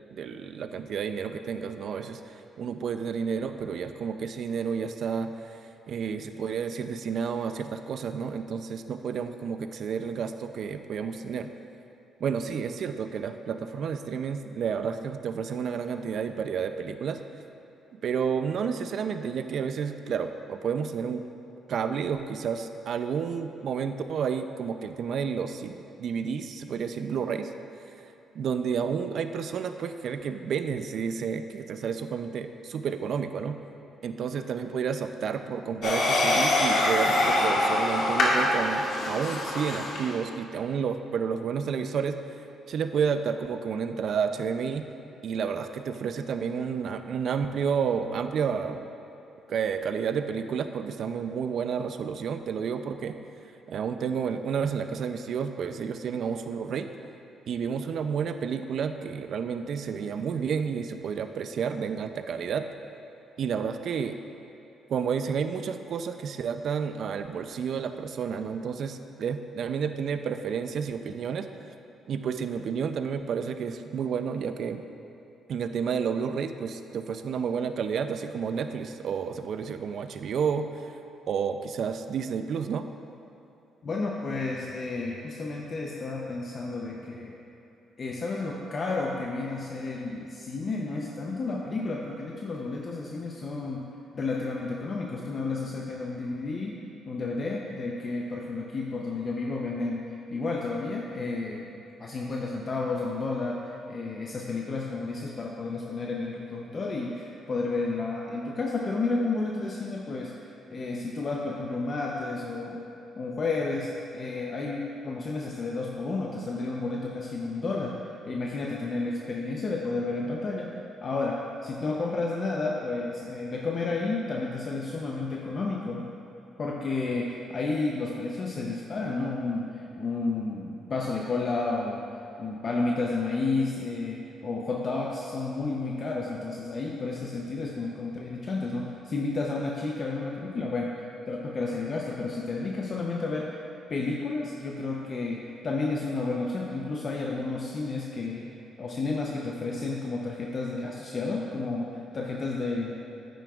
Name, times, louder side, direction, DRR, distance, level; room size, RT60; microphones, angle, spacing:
voice 1, 0.1-11.5 12.2-17.2 17.9-21.2 21.7-27.5 28.3-33.6 34.0-42.2 42.7-44.9 45.2-48.9 49.5-53.1 53.7-56.9 57.5-62.7 63.4-64.2 64.9-71.5 72.1-74.8 75.5-81.0 81.3-82.9, right 6 dB, 65° right, 9 dB, 0.4 m, -30 dB
sound 1, 35.8-40.2, left 1 dB, 65° left, 1.4 m, -24 dB
voice 2, 83.8-87.3 88.0-93.8 94.1-96.8 97.1-100.0 100.3-101.7 102.0-110.3 110.7-112.8 113.2-118.0 118.3-120.7 121.0-126.1 126.6-132.0 132.4-140.9 141.3-143.6 143.9-148.5 148.8-153.0, left 3 dB, 45° left, -1 dB, 0.7 m, -31 dB
9.1 x 9.0 x 2.4 m, 2.9 s
cardioid pair, 90°, 0 cm